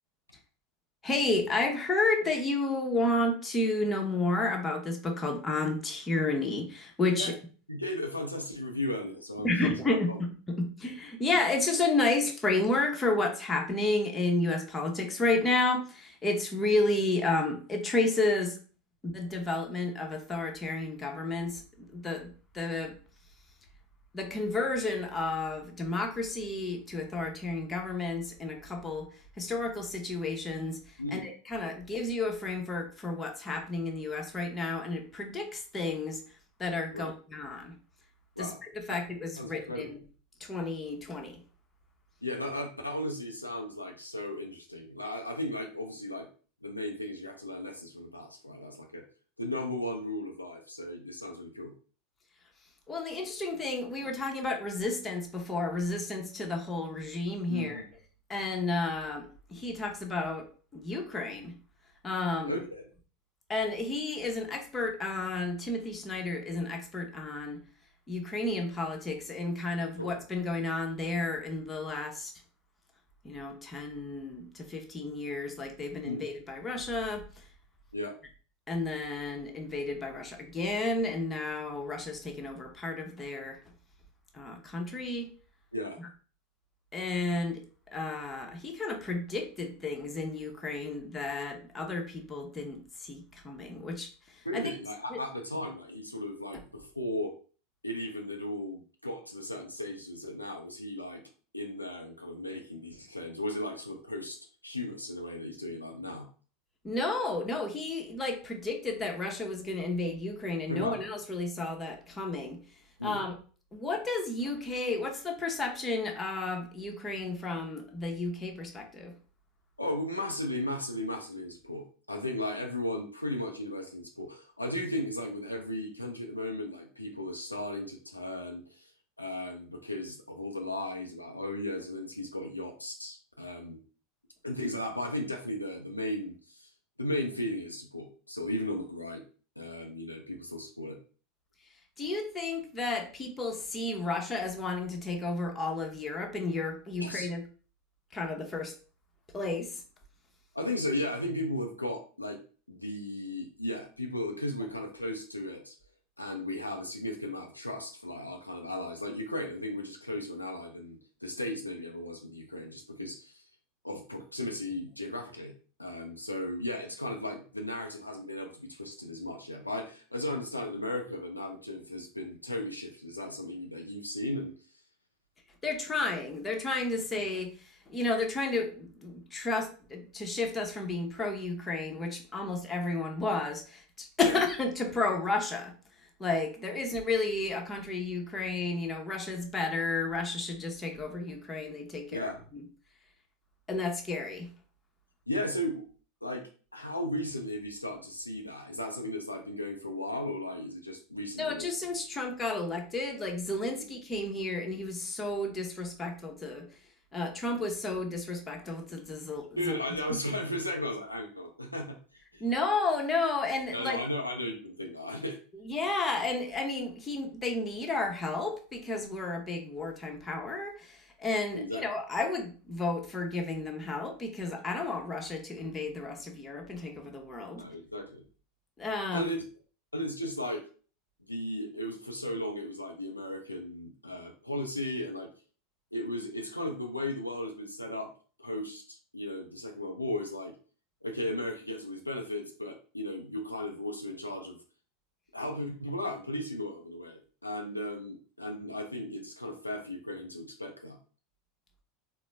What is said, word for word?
Hey, I've heard that you want to know more about this book called On Tyranny, which, Yeah, you gave it a fantastic review earlier, so I'm keen to have one. yeah, it's just a nice framework for what's happening in U S politics right now. It's really, um, it traces the development of authoritarian governments, the the the conversion of democracy to authoritarian governments in a couple historical situations, and Mm. it kind of gives you a framework for what's happening in the U S right now, and it predicts things that are going Right. on, Wow. despite the fact it was Sounds written incredible. in twenty twenty. Yeah, that, that, that honestly sounds like so interesting. Like, I, I think like obviously like the main thing is you have to learn lessons from the past, right? That's like a the number one rule of life. So this sounds really cool. Well, the interesting thing, we were talking about resistance before, resistance to the whole regime here. Mm. And uh, he talks about Ukraine. Um, Okay. And he is an expert on, Timothy Snyder is an expert on Ukrainian politics and kind of what's been going on there in the last, you know, ten to fifteen years. Like they've been Mm. invaded by Russia Yeah. and then invaded by Russia again. And now Russia's taken over part of their uh, country. Yeah. And uh, he kind of predicted things in Ukraine that other people didn't see coming, which I think Really, like at, at the time, like he sort of like before it even had all got to the certain stages it's at now, was he like in there and kind of making these claims, or was it like sort of posthumous in a way that he's doing it like now? no, no, he like predicted that Russia was going to invade Ukraine, and Oh no one wow. else really saw that coming. Hmm. Um, what does U K? What's the perception of Ukraine from the U K perspective? Oh, massively, massively, massively in support. I think like everyone pretty much universally in support. I do think it's like with every country at the moment, like people are starting to turn um, because of all the lies about, oh yeah, Zelensky's got yachts um, and things like that. But I think definitely the the main the main feeling is support. So even on the right, um, you know, people still support it. Do you think that people see Russia as wanting to take over all of Europe, and your Ukraine Yes. is kind of the first place? I think so. Yeah, I think people have got like the yeah people because we're kind of close to it, and we have a significant amount of trust for like our kind of allies, like Ukraine. I think we're just closer an ally than the States maybe ever was with Ukraine, just because of proximity geographically. Um, so yeah, it's kind of like the narrative hasn't been able to be twisted as much yet. But I, as I understand, in America, the narrative has been totally shifted. Is that something that you've seen? And They're trying. They're trying to say, you know, they're trying to trust to shift us from being pro Ukraine, which almost everyone was, to pro Russia. Like there isn't really a country Ukraine, you know, Russia's better. Russia should just take over Ukraine. They take care of yeah, them. And that's scary. yeah. So like, how recently have you started to see that? Is that something that's like been going for a while, or like is it just No, recently? just since Trump got elected, like Zelensky came here and he was so disrespectful to uh, Trump was so disrespectful to, to Zel- Good. I, I was Zelensky. sorry for a second. I was like, hang on. No, no, and No, no, I like know, I know you didn't think that. yeah, and I mean he they need our help because we're a big wartime power. And you know, Exactly. I would vote for giving them help because I don't want Russia to invade the rest of Europe and take over the world. No, exactly. And Um, it's and it's just like the it was for so long it was like the American uh, policy and like it was it's kind of the way the world has been set up post you know the Second World War is like okay America gets all these benefits but you know you're kind of also in charge of helping people out and policing the world in a way and um and I think it's kind of fair for Ukraine to expect that.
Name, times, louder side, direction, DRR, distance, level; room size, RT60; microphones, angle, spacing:
voice 1, 1.0-7.3 9.4-18.6 19.1-22.9 24.1-36.2 36.6-37.8 38.4-40.0 40.4-41.4 52.9-57.8 58.3-60.5 60.7-61.5 62.0-62.6 63.5-67.6 68.1-72.3 73.2-77.5 78.7-83.6 84.3-85.3 86.0-86.1 86.9-87.6 87.9-94.7 95.1-95.2 106.8-112.6 113.0-113.3 113.7-119.1 142.0-147.4 148.1-148.7 149.3-149.8 175.6-185.7 186.2-192.6 193.7-194.5 201.4-206.7 207.1-209.8 210.1-210.2 212.4-214.0 215.6-227.6 228.8-229.3, left 2 dB, 20° left, 1 dB, 0.8 m, -32 dB
voice 2, 7.7-9.7 10.1-10.2 31.0-31.3 36.9-37.1 38.4-38.6 38.9-39.0 39.4-39.9 42.2-46.3 46.6-49.0 49.4-51.7 57.5-57.9 62.5-62.8 70.0-70.1 76.0-76.2 77.9-78.1 85.7-86.0 94.4-97.3 97.8-101.2 101.5-104.4 104.6-106.3 110.7-111.0 113.0-113.2 119.8-128.9 129.2-133.8 134.4-136.7 137.0-139.2 139.6-141.0 147.0-147.3 150.5-152.4 152.7-155.8 156.2-163.4 163.8-165.5 165.8-174.5 184.2-184.4 192.1-192.4 195.3-195.8 196.2-196.4 196.7-201.7 203.8-203.9 209.6-212.0 212.3-212.4 213.7-215.4 221.5-221.8 227.6-228.3 229.1-229.4 229.9-230.6 231.3-235.3 235.9-238.1 238.4-240.5 241.0-244.6 245.3-251.0, left 1 dB, 90° left, 3 dB, 0.4 m, -36 dB
4.0 x 2.1 x 3.3 m, 0.39 s
figure-of-eight pair, 80°, 0 cm